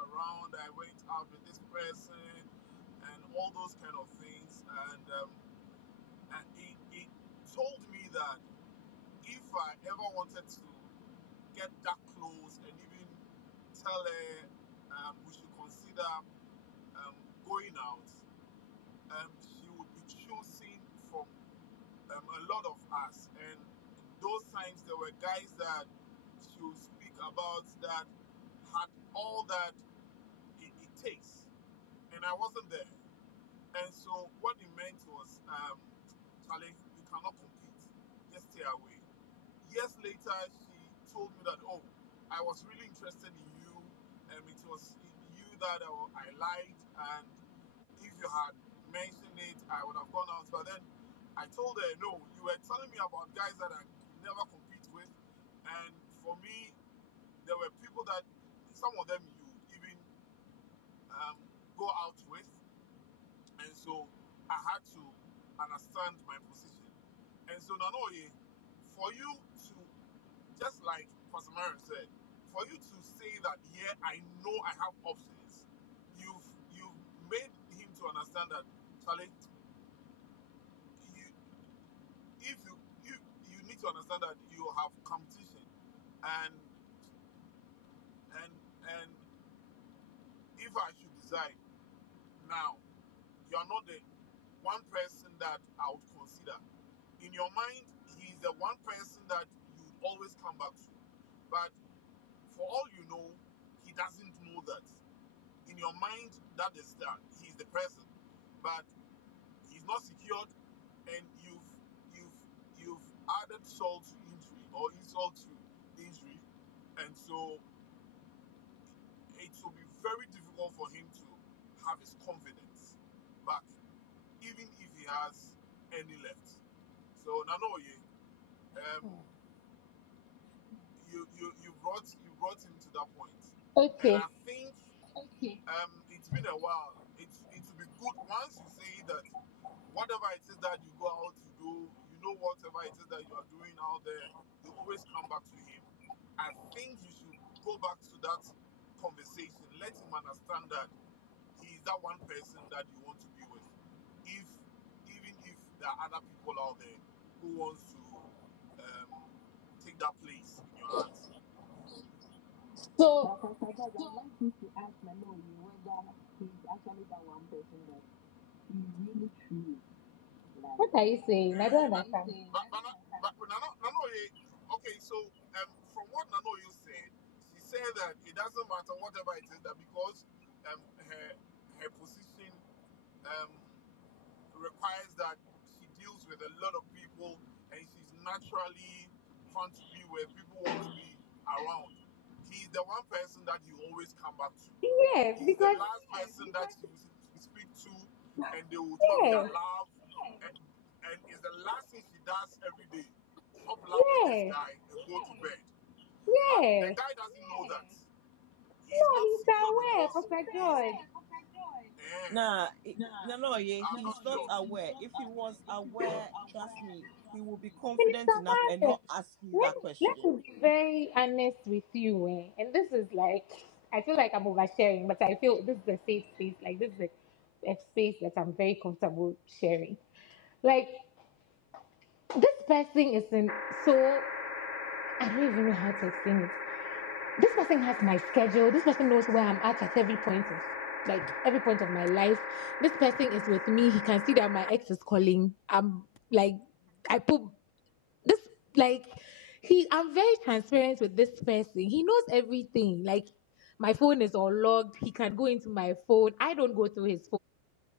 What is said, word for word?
around, I went out with this person, and all those kind of things. And, um, and it, it told me that if I ever wanted to get that close and even tell her um, we should consider um, going out, um, she would be choosing from um, a lot of us. And those times there were guys that she would speak about that had all that it, it takes, and I wasn't there. And so what it meant was, um, Charlie, you cannot compete, just stay away. Years later, she told me that, oh, I was really interested in you, and it was you that I, I liked, and if you had mentioned it, I would have gone out. But then I told her, no, you were telling me about guys that I could never compete with, and for me, there were people that some of them you even um, go out with, and so I had to understand my position. And so Nanoye, for you to, just like Pastor Marion said, for you to say that, yeah, I know I have options, you've you've made him to understand that, Charlie, you, if you you you need to understand that you have competition, and and and if I should decide now, you are not the one person that I would consider. In your mind, he's the one person that you would always come back to. But for all you know, he doesn't know that. In your mind, that is that he's the person, but he's not secured, and you've you've you've added salt to injury, or insult to injury, and so it will be very difficult for him to have his confidence back, even if he has any left. So Nanoye, um, you you you brought you brought him to that point. Okay. And I think okay. Um, it's been a while. It's it will be good once you say that whatever it is that you go out to do, you know whatever it is that you are doing out there, you always come back to him. I think you should go back to that conversation. Let him understand that he is that one person that you want to be with. If even if there are other people out there who wants to um, take that place in your heart. So, I'd like you to ask Nanoye whether he's actually that one person that he really truly. Like, what are you saying? I don't understand. But, but, but, but Nanoye, okay, so um, from what Nanoye said, she said that it doesn't matter whatever it is, that because um, her her position um, requires that she deals with a lot of people, and she's naturally fun to be with, people want to be around. He's the one person that you always come back to. Yes, he's because the last person that you, you speak to, and they will talk yes. and laugh, and, and it's the last thing she does every day. Stop laughing yes. this guy and go to bed. Yes. But the guy doesn't know that. He's no, he's aware, Pastor George. Yeah. Nah, nah, no, yeah, he's not, not aware. If he was aware, trust me, he will be confident enough and not ask you let, that question. Let me be very honest with you, eh? And this is like, I feel like I'm oversharing, but I feel this is a safe space. Like, this is a, a space that I'm very comfortable sharing. Like, this person isn't so, I don't even know how to explain it. This person has my schedule. This person knows where I'm at at every point of like every point of my life. This person is with me. He can see that my ex is calling. I'm like, I put this, like, he, I'm very transparent with this person. He knows everything. Like, my phone is all logged. He can go into my phone. I don't go through his phone.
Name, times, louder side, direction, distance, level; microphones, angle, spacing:
voice 1, 0.0-162.9 163.2-168.1 168.7-170.8 171.5-194.9 195.4-209.2 209.6-212.4 213.0-213.4 213.8-218.0, left 9 dB, 65° left, 2.9 m, -44 dB
voice 2, 133.8-134.2 160.9-161.0 163.0-163.3 170.8-172.2 190.7-190.9 194.8-195.8 198.4-198.6 199.0-199.5 203.9-204.5 206.3-206.9 208.9-211.0 216.0-216.2 218.0-219.0 219.5-219.7 220.0-227.1 227.6-230.4 230.6-231.0 231.7-231.8 232.3-234.4 235.2-236.5 237.4-240.6 241.1-246.0 246.3-246.6 247.0-247.5 248.3-248.5 248.7-253.3 253.6-257.4, left 14 dB, 90° left, 2.1 m, -28 dB
voice 3, 212.3-213.0 213.3-217.0 217.3-220.3, right 12 dB, 75° right, 2.3 m, -37 dB
sound 1, 233.5-244.7 246.2-246.3, left 5 dB, 40° left, 3.2 m, -38 dB
omnidirectional pair, 4.8 m